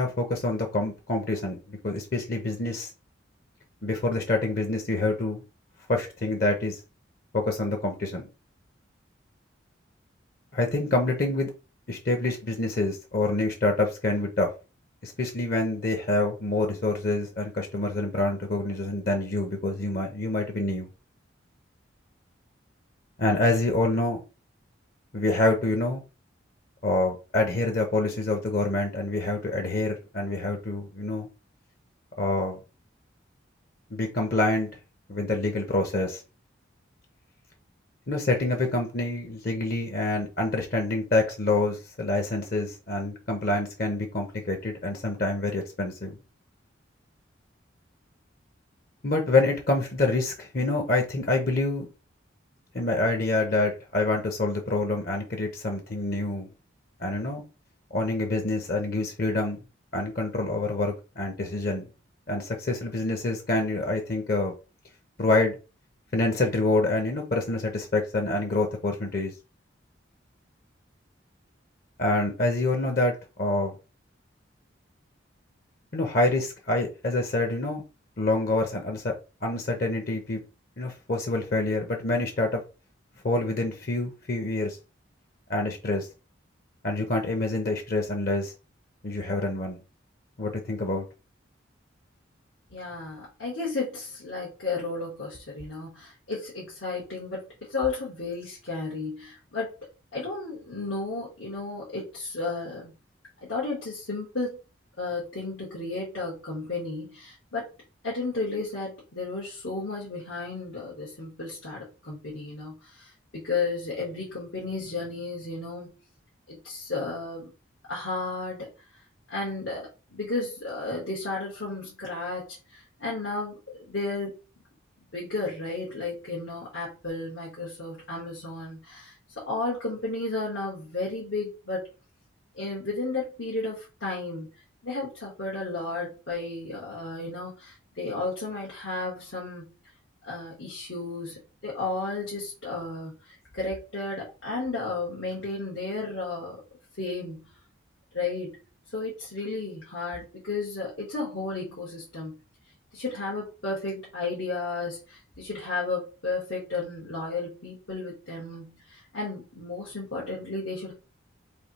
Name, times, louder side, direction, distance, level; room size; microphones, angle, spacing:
voice 1, 0.0-2.9 3.8-5.4 5.9-6.8 7.3-8.2 10.5-11.5 11.9-14.5 15.0-20.9 23.2-24.2 25.1-26.0 26.8-31.3 32.2-32.6 33.9-34.7 35.1-36.2 38.1-46.2 49.0-51.9 52.7-56.5 57.0-57.4 57.9-59.6 59.9-61.9 62.3-64.5 65.2-65.6 66.1-69.3 72.0-73.8 75.9-77.8 78.2-79.1 79.4-80.4 80.8-82.6 83.2-84.8 85.5-86.1 86.8-88.5 89.0-89.8 90.4-91.0, left 2 dB, 50° left, 0.7 m, -26 dB
voice 2, 92.7-99.8 100.1-102.9 103.5-104.6 105.0-107.7 108.0-115.9 116.5-117.5 117.9-118.7 119.3-124.4 125.1-131.9 132.5-134.5 134.8-139.7 140.2-146.6 147.0-147.5 148.1-148.6 148.9-152.3 152.9-160.9, left 3 dB, 90° left, 1.5 m, -33 dB
3.4 x 2.7 x 4.0 m
head